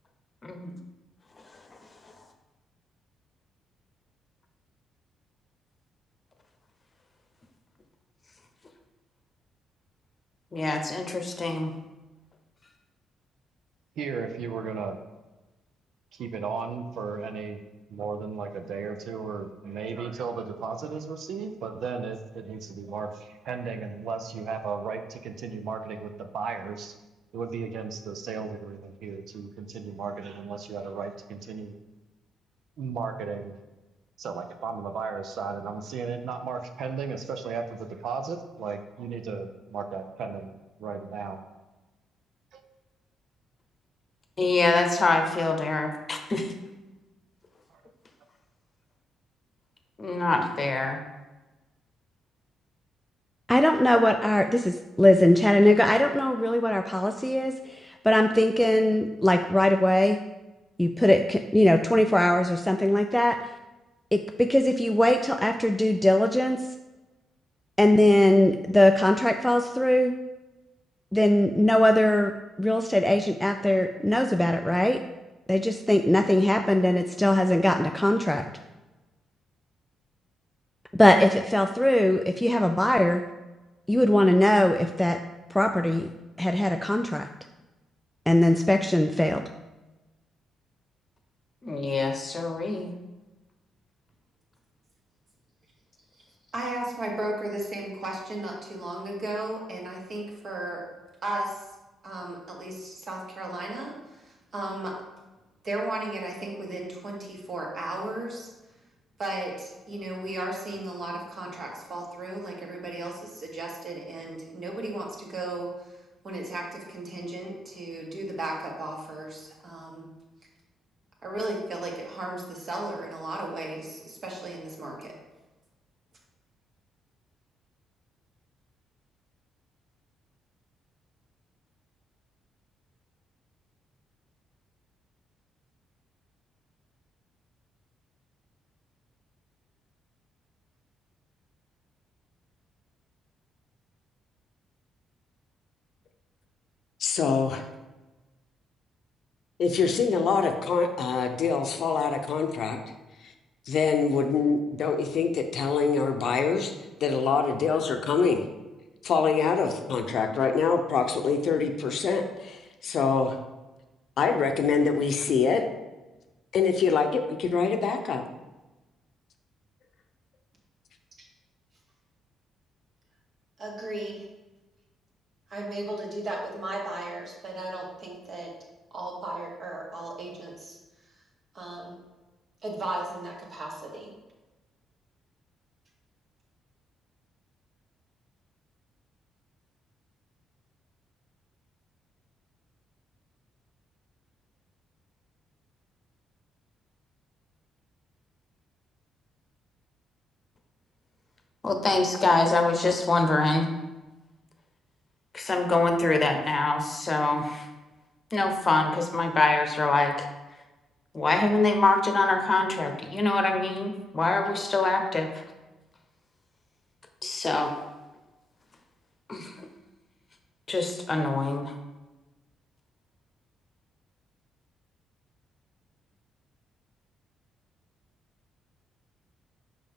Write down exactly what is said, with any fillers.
Mm-hmm. Yeah, it's interesting. Here, if you were gonna keep it on for any more than like a day or two, or maybe till the deposit is received, but then it, it needs to be marked pending unless you have a right to continue marketing with the buyers. It would be against the sales agreement here to continue marketing unless you had a right to continue marketing. So like if I'm on the buyer's side and I'm seeing it not marked pending, especially after the deposit, like you need to mark that pending right now. Yeah, that's how I feel, Derek. Not fair. I don't know what our, this is Liz in Chattanooga, I don't know really what our policy is, but I'm thinking like right away, you put it, you know, twenty-four hours or something like that. It, because if you wait till after due diligence and then the contract falls through, then no other real estate agent out there knows about it, right? They just think nothing happened and it still hasn't gotten a contract. But if it fell through, if you have a buyer, you would want to know if that property had had a contract and the inspection failed. Yes, sirree. I asked my broker the same question not too long ago, and I think for us, um, at least South Carolina, um, they're wanting it, I think, within twenty-four hours. But, you know, we are seeing a lot of contracts fall through, like everybody else has suggested, and nobody wants to go when it's active contingent to do the backup offers. Um, I really feel like it harms the seller in a lot of ways, especially in this market. So if you're seeing a lot of con uh, deals fall out of contract, then wouldn't, don't you think that telling our buyers that a lot of deals are coming, falling out of contract right now, approximately thirty percent. So I recommend that we see it. And if you like it, we could write a backup. Agreed. I'm able to do that with my buyers, but I don't think that all buyer or all agents um, advise in that capacity. Well, thanks, guys. I was just wondering, because I'm going through that now, so no fun, because my buyers are like, why haven't they marked it on our contract? You know what I mean? Why are we still active? So, just annoying.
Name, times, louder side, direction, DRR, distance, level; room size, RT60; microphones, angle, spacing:
voice 1, 10.5-11.7 44.4-46.5 50.0-51.0 91.6-92.9 201.6-203.7 205.3-207.7 208.3-210.3 211.1-215.4 217.2-217.7 219.3-219.5 220.7-221.7, left 3 dB, 35° left, 5 dB, 0.9 m, -25 dB
voice 2, 14.0-15.0 16.1-17.6 17.9-26.9 27.3-31.8 32.8-33.5 34.2-40.5 40.8-41.4 42.5-42.6 47.7-47.8, right 5 dB, 70° right, 7 dB, 0.5 m, -35 dB
voice 3, 53.5-60.2 60.8-63.4 64.1-66.7 67.8-70.1 71.1-72.3 72.6-75.0 75.5-78.4 80.9-83.2 83.9-85.2 85.5-86.1 86.4-87.3 88.3-89.4, left 1 dB, 5° left, 5 dB, 0.3 m, -21 dB
voice 4, 96.5-100.8 101.2-101.6 102.0-103.9 104.2-104.9 105.6-108.5 109.2-115.9 116.2-120.1 121.2-125.1 173.6-174.3 175.5-178.5 178.9-180.8 181.5-182.0 182.6-184.1, right 1 dB, 50° right, -1 dB, 1.6 m, -35 dB
voice 5, 147.0-147.6 149.6-152.8 153.7-156.7 157.0-158.4 159.0-163.4 164.2-165.7 166.5-168.2, left 5 dB, 65° left, 6 dB, 0.6 m, -25 dB
5.6 x 5.1 x 3.6 m, 1.1 s
cardioid pair, 90°, 0 cm